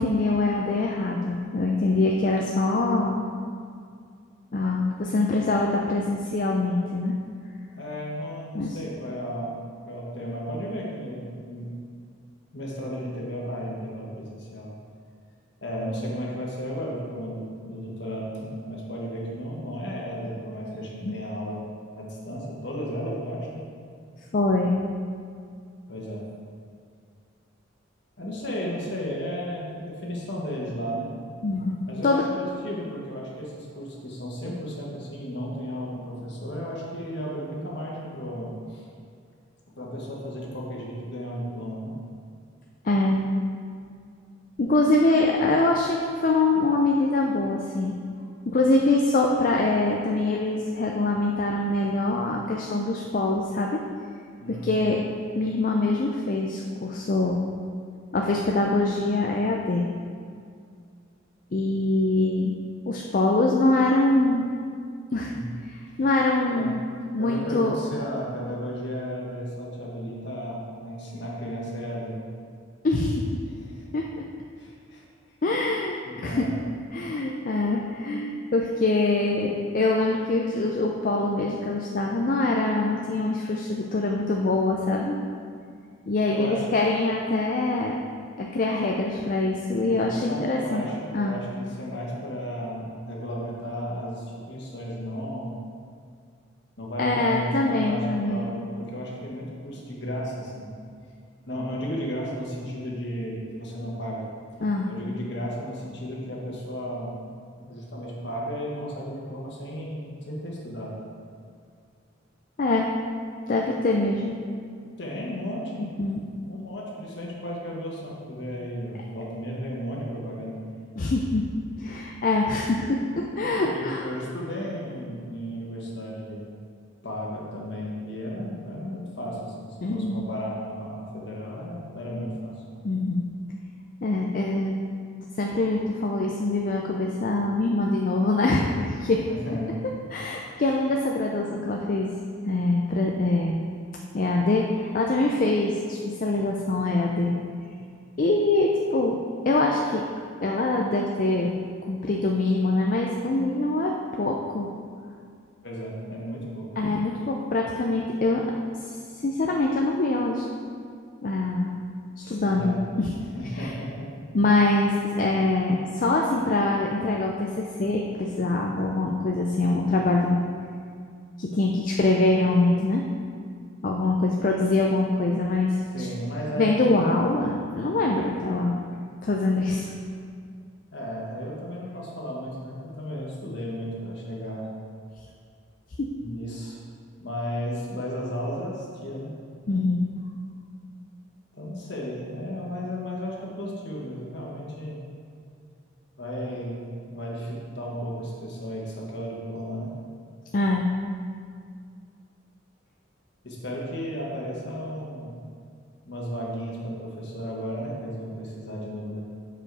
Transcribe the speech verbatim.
entendeu ela errado. Eu entendia que era só... Ah, você não precisava estar presencialmente, né? É, não, não sei qual é, a, qual é o tema. Pode ver que o mestrado ele teve a vibe da presencial. É, não sei como é que vai ser agora pro, pro doutorado, mas pode ver que não, não é E A D, por mais que a gente tenha aula à distância, todas elas, eu acho, né? Foi. Pois é. Eu não sei, não sei, é definição deles lá, né? Uhum. Mas eu Todo... acho positivo, porque eu acho que esses cursos que são cem por cento assim e não tem aula com o professor, eu acho que abre muita margem para a pessoa fazer de qualquer jeito e ganhar o diploma, né? É. Inclusive, eu achei que foi uma, uma medida boa, assim. Inclusive, só para é, também eles regulamentaram melhor a questão dos polos, sabe? Porque minha irmã mesmo fez curso, ela fez pedagogia E A D. E os polos não eram, não eram muito... Se a pedagogia E A D só te habilita a ensinar a criança E A D. É, porque eu lembro que o, o polo mesmo que eu estava não era, não tinha uma infraestrutura muito boa, sabe? E aí eles querem até criar regras para isso e eu achei interessante. Eu ah. acho que isso é mais para regulamentar as instituições, não, não vai é, também, também. Própria, porque eu acho que tem muito curso de graça, assim. Não, não digo de graça no sentido de que você não paga. Ah. Eu digo de graça no sentido que a pessoa justamente paga e consegue o diploma sem, sem ter estudado. É, deve ter mesmo. Tem, um monte. Hum. Um monte, principalmente pós-graduação. Tu vê aí, volta e meia, vem um monte de propaganda. É. Eu, eu estudei em, em universidade paga também e era, era muito fácil, assim. Se uhum. fosse comparar com a federal, era, era muito fácil. Uhum. É, é. Sempre tu falou isso, me veio a cabeça a minha irmã de novo, né? Porque, porque além dessa graduação que ela fez é, pra, é, E A D, ela também fez especialização E A D. E, tipo, eu acho que ela deve ter cumprido o mínimo, né? Mas o mínimo é pouco. Pois é, é muito pouco. É, muito pouco. Praticamente, eu, sinceramente, eu não vi elas é, estudando. Mas é, só assim para entregar o T C C que precisava, alguma coisa assim, um trabalho que tinha que escrever realmente, né? Alguma coisa, produzir alguma coisa, mas, Sim, mas vendo é... aula, eu não lembro que ela fazendo isso. É, eu também não posso falar muito, né? Eu também estudei muito para chegar nisso. Mas, mas as aulas eu assistia, né? Uhum. Então não sei, é, mas, mas eu acho que é positivo mesmo, realmente vai, vai dificultar um pouco esse pessoal aí que só quer o diploma, né? Ah. Espero que apareçam umas vaguinhas para professor agora, né? Que eles vão precisar de novo, né?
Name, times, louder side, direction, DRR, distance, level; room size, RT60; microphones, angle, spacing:
voice 1, 0.0-3.2 4.5-7.2 8.5-8.8 21.0-21.1 24.3-24.8 31.4-32.3 42.8-43.3 44.6-47.9 48.5-53.8 54.5-55.0 55.3-57.4 58.1-59.9 61.5-62.5 62.9-64.5 65.1-65.3 66.0-66.8 67.1-67.8 72.8-73.4 73.9-74.3 75.4-76.5 76.9-85.2 86.1-88.0 88.4-90.8 91.1-91.4 97.0-98.5 104.6-104.9 112.6-112.9 113.5-114.3 115.8-116.2 121.0-121.5 121.8-124.1 129.8-130.2 132.8-133.2 134.0-134.7 135.4-139.3 140.1-142.1 142.4-143.6 144.1-147.3 148.2-149.2 149.4-150.1 150.4-151.5 151.8-154.7 156.8-158.5 159.2-160.4 161.2-161.7 162.3-163.1 163.6-163.7 164.3-170.4 171.4-173.0 173.8-176.1 176.6-178.8 179.2-179.9 186.0-186.1 189.7-190.0 200.5-200.9, left 2 dB, 45° left, 0 dB, 0.5 m, -24 dB
voice 2, 7.7-9.6 9.9-11.7 12.5-14.7 15.6-21.6 21.9-23.6 25.9-26.3 28.2-31.1 31.9-38.9 39.8-42.0 54.4-54.9 65.3-65.5 66.5-66.7 67.2-72.2 73.5-73.9 74.6-75.0 76.0-76.6 86.3-86.7 89.7-95.5 96.8-100.7 101.5-104.3 104.9-107.1 107.7-111.0 115.0-115.8 116.4-120.6 123.7-126.4 127.0-132.5 139.3-139.7 140.6-140.7 155.6-156.7 162.2-162.8 163.3-164.1 175.9-176.9 180.9-184.7 186.2-186.8 187.2-189.4 191.5-195.0 196.2-199.9 203.4-205.4 206.0-209.2, equal, 60° left, -3 dB, 1.5 m, -34 dB
7.3 x 5.0 x 4.8 m, 2.2 s
head